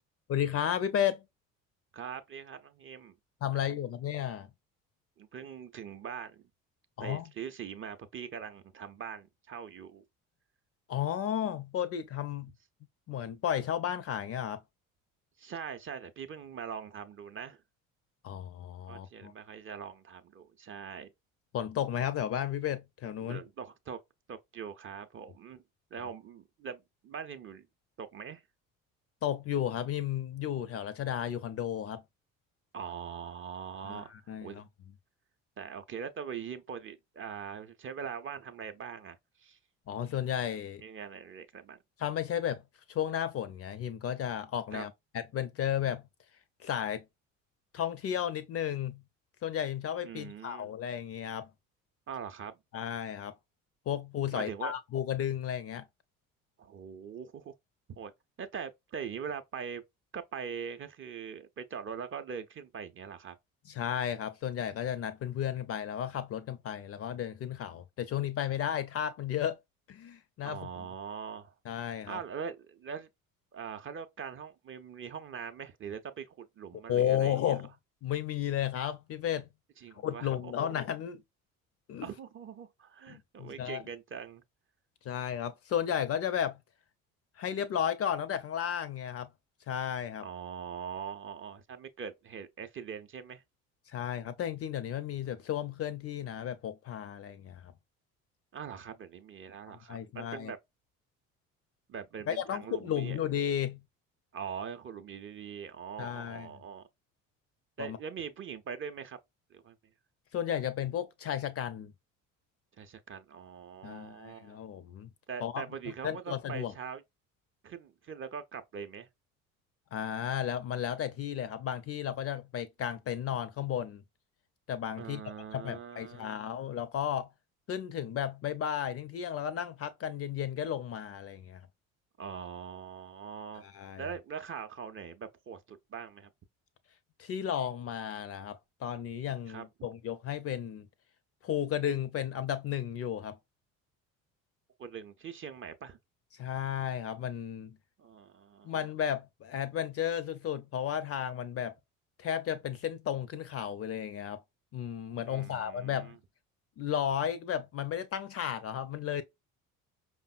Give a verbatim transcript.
สวัสดีครับพี่เป็ดครับเรียกครับน้องฮิมทำอะไรอยู่ครับเนี่ยเพิ่งถึงบ้านไปอ๋อซื้อสีมาเพราะพี่กำลังทำบ้านเช่าอยู่อ๋อปกติทำเหมือนปล่อยเช่าบ้านขายเงี้ยครับใช่ใช่แต่พี่เพิ่งมาลองทำดูนะอ๋อเพราะที่ไม่ค่อยจะลองทำดูใช่ฝนตกไหมครับแถวบ้านพี่เป็ดแถวนู้นตกตกตกอยู่ครับผมแล้วผมแล้วบ้านฮิมอยู่ตกไหมตกอยู่ครับพิมอยู่แถวรัชดาอยู่คอนโดครับอ๋อใช่อุ้ยครับแต่โอเคแล้วตัวฮิมปกติอ่าใช้เวลาว่างทำอะไรบ้างอ่ะอ๋อส่วนใหญ่มีงานอะไรเล็กอะไรบ้างถ้าไม่ใช่แบบช่วงหน้าฝนเงี้ยฮิมก็จะออกแนวครับแอดเวนเจอร์แบบสายท่องเที่ยวนิดนึงส่วนใหญ่ฮิมชอบไปอืปีนเขาอะไรมอย่างเงี้ยครับอ้าวเหรอครับใช่ครับพวกภูสอยดาหมายถึงว่า วภูกระดึงอะไรอย่างเงี้ย โอ้โหโหดแล้วแต่แต่อย่างนี้เวลาไปก็ไปก็คือไปจอดรถแล้วก็เดินขึ้นไปอย่างเงี้ยเหรอครับใช่ครับส่วนใหญ่ก็จะนัดเพื่อนๆกันไปแล้วก็ขับรถกันไปแล้วก็เดินขึ้นเขาแต่ช่วงนี้ไปไม่ได้ทากมันเยอะหน้าอ๋ฝนอใช่ครับอ้าวแล้วแล้วอ่าเขาเรียกว่าการห้องมีมีห้องน้ำไหมหรือเราต้องไปขุดหลุมโอ้โหกันหรืออะไรอย่างเงี้ยเหรอไม่มีเลยครับพี่เป็ดจริงปะขุดหลุมโอ้โหเท่านั้นโอ้โหทำไมเก่งกันใช่จังใช่ครับส่วนใหญ่ก็จะแบบให้เรียบร้อยก่อนตั้งแต่ข้างล่างเงี้ยครับใช่ครับอ๋ออ๋ออ๋อถ้าไม่เกิดเหตุอุบิเหตุใช่ไหมใช่ครับแต่จริงๆเดี๋ยวนี้มันมีแบบส้วมเคลื่อนที่นะแบบพกพาอะไรอย่างเงี้ยครับอ้าวเหรอครับเดี๋ยวนี้มีแล้วเหรอคใช่รับมันใช่เป็นแบบแบบเป็นก็ยังต้อเป็นถังหงขุดหลุลุมอย่างเงี้ย มอยู่ดีอ๋อขุดหลุมอยู่ดีๆอ๋อใช่อ๋ออ๋อประมาณ แล้วแล้วมีผู้หญิงไปด้วยไหมครับหรือว่าไม่ส่วนใหญ่จะเป็นพวกชายชะกันชายชะกันอ๋อใช่ครับผมแต่เพราะว่าแต่ปกติเขาเล่นก็ต้องไปตัวสะดวกเช้าขึ้นขึ้นแล้วก็กลับเลยไหมอ่าแล้วมันแล้วแต่ที่เลยครับบางที่เราก็จะไปกางเต็นท์นอนข้างบนแต่บางอ่ที่เราก็จะาแบบไปเช้าแล้วก็ขึ้นถึงแบบบ่ายๆเที่ยงๆแล้วก็นั่งพักกันเย็นๆก็ลงมาอะไรอย่างเงี้ยครับอ๋อใช่แล้วแล้วข่าวเขาไหนแบบโหดสุดบ้างไหมครับที่ลองมานะครับตอนนี้ยังครับคงยกให้เป็นภูกระดึงเป็นอันดับหนึ่งอยู่ครับ คนหนึ่งที่เชียงใหม่ปะใช่ครับมันอ๋อมันแบบแอดเวนเจอร์สุดๆเพราะว่าทางมันแบบแทบจะเป็นเส้นตรงขึ้นเขาไปเลยอย่างเงี้ยครับอืมเหมือนอืองศามันแบบมร้อยแบบมันไม่ได้ตั้งฉากอะครับมันเลย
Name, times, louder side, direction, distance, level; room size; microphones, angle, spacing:
voice 1, 0.3-1.2 3.4-4.5 7.0-7.3 10.9-12.6 13.1-14.6 18.2-19.3 21.5-23.4 29.2-32.0 33.8-34.6 39.9-40.8 42.0-46.1 46.6-47.0 47.7-49.0 49.4-51.5 52.7-53.3 53.9-55.9 63.7-69.6 69.9-70.9 71.7-72.2 76.9-77.7 78.0-79.5 80.0-81.2 81.9-82.1 83.1-83.8 85.0-86.6 87.4-89.3 89.7-90.3 93.9-97.7 99.7-100.5 102.3-103.8 106.0-106.5 107.8-108.0 110.3-111.9 113.8-115.1 115.4-115.6 116.0-116.7 119.9-124.0 124.7-125.2 125.5-127.3 127.7-131.6 133.6-134.0 137.2-140.9 141.4-143.4 146.3-147.8 148.6-151.7 152.2-154.4 154.7-156.2 156.8-159.2, left 10 dB, 35° left, 0.5 m, -33 dB
voice 2, 1.9-3.1 3.6-3.7 5.2-6.5 7.0-10.0 15.4-17.6 18.9-21.1 23.2-24.0 24.3-25.6 25.9-27.7 28.0-28.4 32.7-34.1 34.4-34.6 35.6-39.6 40.8-41.8 44.7-44.8 50.0-50.7 52.1-52.5 54.3-54.7 56.6-57.5 57.9-58.1 58.4-59.8 60.1-63.4 70.4-71.5 72.1-73.1 73.5-77.6 79.8-80.8 82.0-84.4 90.2-93.4 98.5-100.6 101.9-103.2 104.3-106.8 107.8-109.2 109.5-109.8 112.8-114.6 115.3-117.0 117.6-119.1 125.0-126.6 132.2-133.6 134.0-136.3 139.5-139.9 144.8-146.0 148.0-148.7 155.3-156.1, right 7 dB, 30° right, 0.5 m, -42 dB
5.1 x 2.0 x 2.3 m
hypercardioid pair, 60°, 42 cm